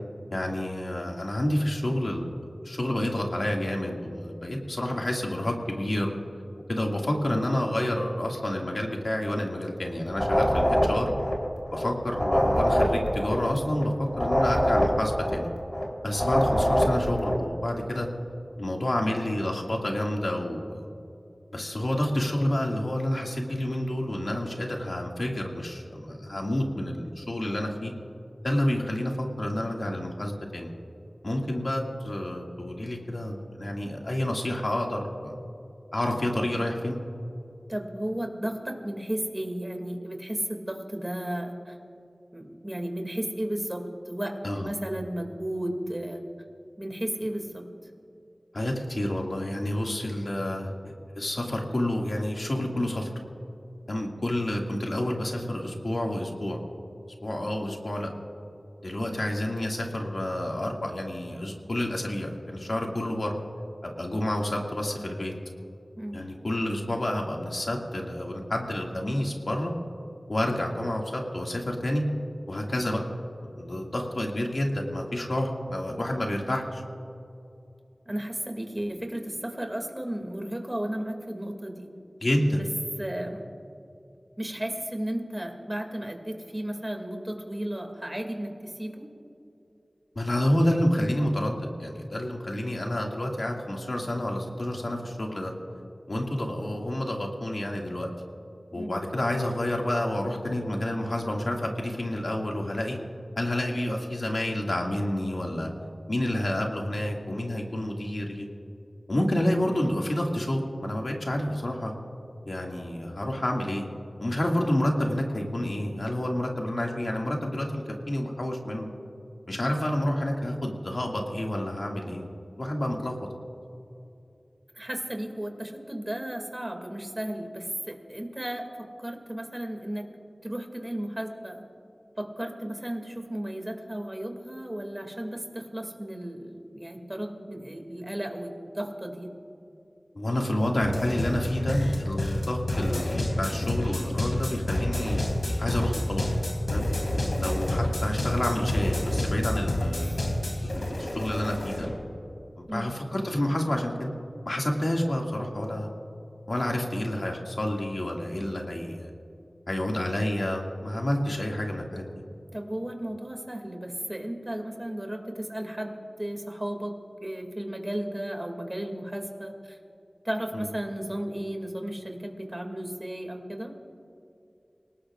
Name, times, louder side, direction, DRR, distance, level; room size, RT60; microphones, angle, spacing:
voice 1, 0.3-2.3 2.6-6.1 6.7-11.1 11.7-15.5 16.0-18.1 18.6-20.8 21.5-27.9 28.4-30.7 31.2-35.3 35.9-37.0 44.4-44.7 48.5-50.7 51.1-53.1 53.9-56.6 57.2-58.1 58.8-63.3 63.8-65.3 66.1-69.7 70.3-72.0 72.5-73.0 73.4-76.8 82.2-82.6 90.2-95.5 96.1-98.1 98.7-103.0 103.4-105.7 106.1-108.5 109.1-111.9 112.5-113.9 114.2-118.9 119.5-122.3 122.6-123.3 140.1-145.2 145.6-146.3 146.7-146.9 147.4-150.3 150.6-151.9 152.6-154.1 154.5-155.9 156.5-159.1 159.7-162.1 170.5-170.7, left 1 dB, 65° left, 0 dB, 2.2 m, -29 dB
sound 1, 10.1-11.8 12.1-15.8 16.1-17.5, equal, 25° left, 3.8 m, -25 dB
voice 2, 37.7-41.8 42.3-46.2 46.8-47.6 66.0-66.2 78.1-81.9 82.5-82.6 83.0-83.4 84.4-89.1 98.7-98.9 124.7-130.0 130.4-131.6 132.2-139.3 150.0-150.2 152.7-152.9 162.5-166.9 167.2-169.8 170.2-173.7, right 1 dB, 25° right, 3 dB, 2.5 m, -34 dB
sound 2, 140.8-151.9, left 1 dB, 80° left, 3.2 m, -28 dB
28.5 x 18.5 x 2.5 m, 2.7 s
wide cardioid pair, 50°, 0 cm